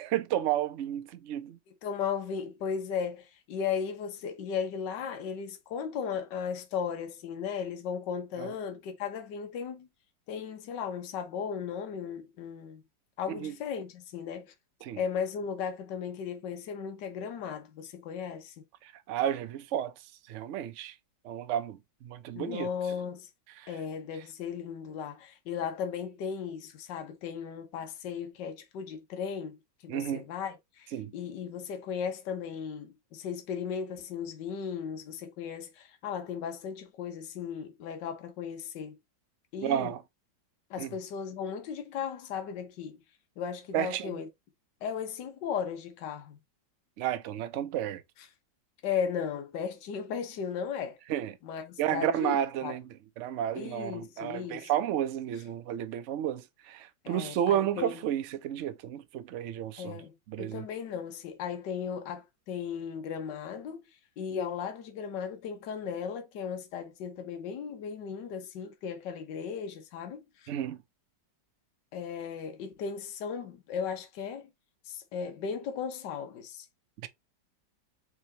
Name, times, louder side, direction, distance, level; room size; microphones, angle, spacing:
voice 1, 0.0-1.6 8.4-8.5 13.3-13.5 14.8-15.0 18.8-19.9 20.3-20.9 21.2-22.7 23.6-23.7 29.9-30.2 30.9-31.1 39.6-40.0 40.8-40.9 43.7-44.2 47.0-48.0 51.1-51.3 51.8-52.8 53.2-60.0 60.3-60.6 70.5-70.8 77.0-77.1, right 11 dB, 90° right, 0.6 m, -32 dB
voice 2, 1.8-9.9 10.3-12.8 13.2-14.5 14.9-18.6 22.3-23.3 23.7-29.6 29.8-39.0 39.5-40.0 40.7-43.0 43.4-44.3 44.8-46.4 48.8-51.0 51.4-52.4 52.6-52.7 53.5-54.7 57.0-58.0 59.8-63.8 64.2-70.5 71.9-74.5 74.8-76.6, left 7 dB, 75° left, 1.6 m, -36 dB
4.7 x 3.8 x 2.8 m
omnidirectional pair, 2.0 m